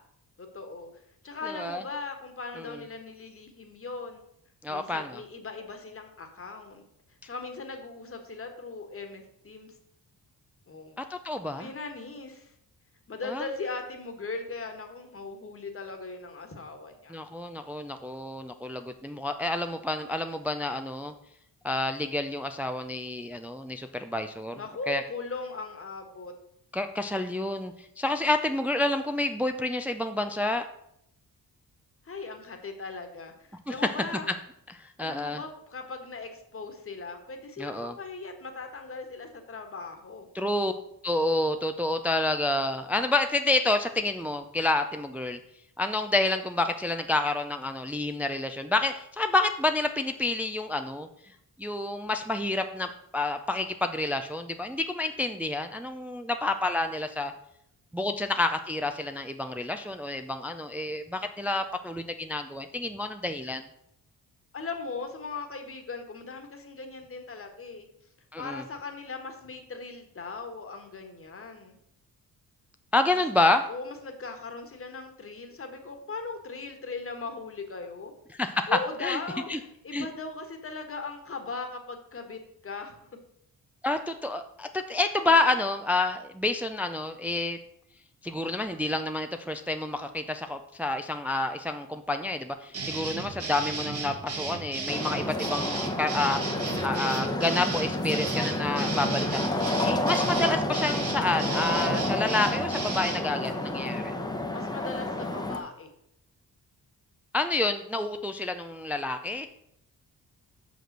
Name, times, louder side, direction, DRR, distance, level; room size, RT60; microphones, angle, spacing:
voice 1, 0.4-0.9 1.2-4.2 4.7-6.8 7.2-9.7 10.7-11.0 11.6-12.5 13.1-17.1 24.5-26.3 32.0-34.3 35.0-40.3 64.5-67.8 68.4-71.8 73.1-73.2 73.7-78.1 78.7-83.1 104.5-105.9, left 4 dB, 35° left, 5 dB, 1.4 m, -39 dB
voice 2, 4.6-5.2 11.0-11.7 13.2-13.4 17.1-21.1 21.6-24.6 24.9-25.0 26.7-30.7 33.7-33.8 34.7-35.4 37.6-37.9 40.3-40.7 41.0-45.4 45.8-51.1 51.6-57.3 57.9-63.6 68.3-68.6 72.9-73.7 78.4-78.7 79.0-79.2 79.5-79.6 79.9-80.1 83.8-87.6 88.2-96.4 96.8-104.1 107.3-109.5, left 2 dB, 5° right, 7 dB, 0.4 m, -29 dB
sound 1, 92.7-103.2, right 3 dB, 40° right, 1.8 m, -34 dB
sound 2, 94.9-105.6, left 1 dB, 10° left, 0.9 m, -30 dB
6.0 x 5.1 x 6.6 m, 0.77 s
cardioid pair, 95°, 36 cm